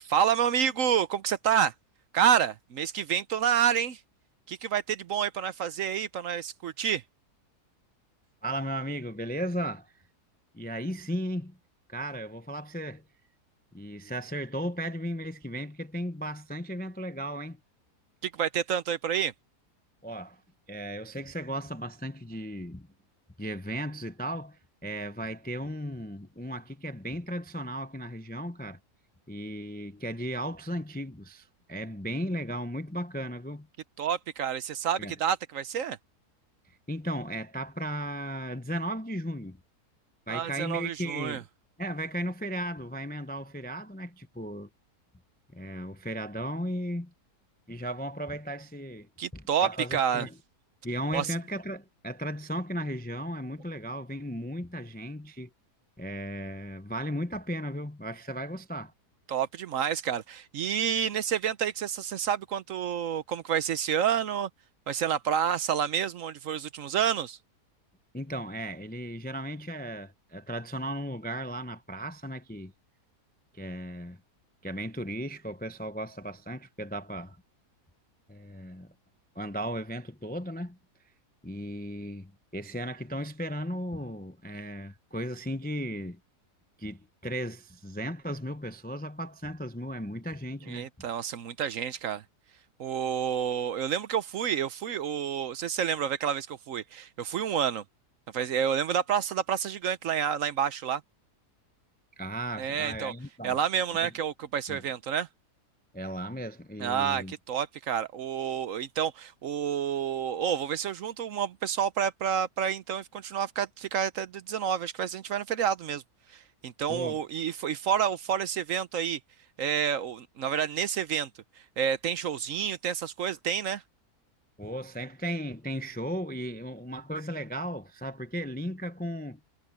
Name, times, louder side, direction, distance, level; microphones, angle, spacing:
voice 1, 0.0-1.7 2.1-4.0 4.5-7.0 18.2-19.3 34.0-36.0 40.3-41.4 49.2-50.3 51.1-51.3 59.3-64.5 64.9-67.4 90.7-92.2 92.8-97.8 98.3-101.0 102.6-103.1 103.4-105.3 106.8-116.0 116.3-119.2 119.6-121.3 121.8-123.8, right 8 dB, 60° right, 1.0 m, -29 dB
voice 2, 8.4-9.9 10.5-11.6 11.9-13.0 13.7-17.6 20.0-20.4 20.7-22.9 23.4-28.8 29.3-33.7 35.0-35.1 36.7-39.6 40.3-41.4 41.8-44.7 45.5-47.1 47.7-50.3 50.8-55.5 56.0-58.9 68.1-72.7 73.5-74.2 74.6-77.4 78.3-78.9 79.3-80.8 81.4-86.2 86.8-91.1 102.2-103.6 104.7-104.8 105.9-107.3 116.9-117.2 124.6-129.4, equal, 10° left, 0.4 m, -36 dB
omnidirectional pair, 1.7 m